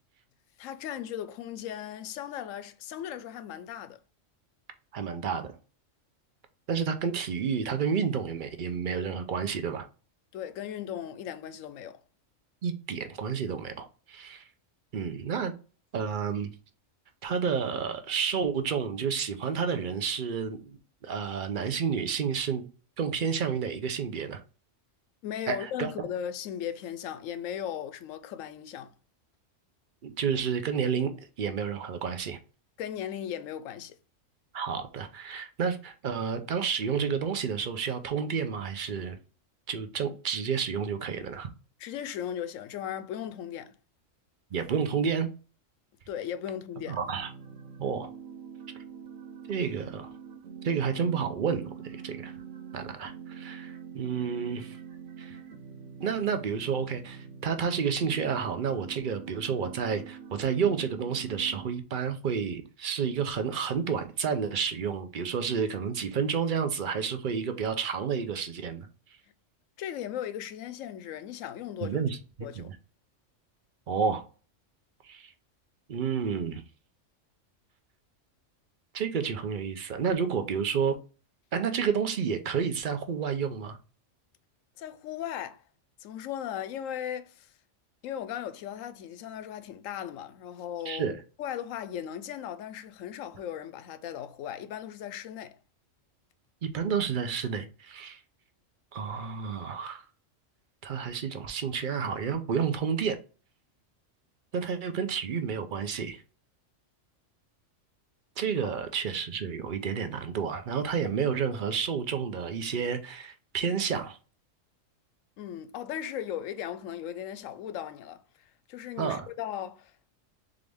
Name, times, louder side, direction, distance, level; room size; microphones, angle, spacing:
voice 1, 0.6-4.0 10.3-12.0 25.2-28.9 32.8-34.0 41.8-43.7 46.1-47.0 69.8-72.0 72.4-72.7 84.8-85.6 86.0-87.5 88.0-95.6 108.6-108.7 115.4-118.2 118.7-120.1, left 10 dB, 85° left, 1.0 m, -37 dB
voice 2, 4.9-5.5 6.7-9.9 12.6-14.4 14.9-15.5 15.9-16.5 17.2-22.7 23.0-24.4 25.5-25.9 30.0-31.1 31.4-32.4 34.5-39.2 39.7-41.5 44.5-45.3 46.9-47.3 47.8-48.1 49.5-50.1 50.6-52.4 52.7-54.8 55.2-55.4 56.0-68.9 71.8-72.8 73.9-74.2 75.0-75.3 75.9-76.6 78.9-81.0 81.5-83.8 90.8-91.2 96.6-98.2 98.9-100.0 100.8-103.2 104.5-106.2 108.4-114.2 119.0-119.3, right 6 dB, 50° right, 0.7 m, -30 dB
sound 1, 46.8-61.7, right 7 dB, 70° right, 1.1 m, -45 dB
3.8 x 3.7 x 3.4 m
omnidirectional pair, 1.3 m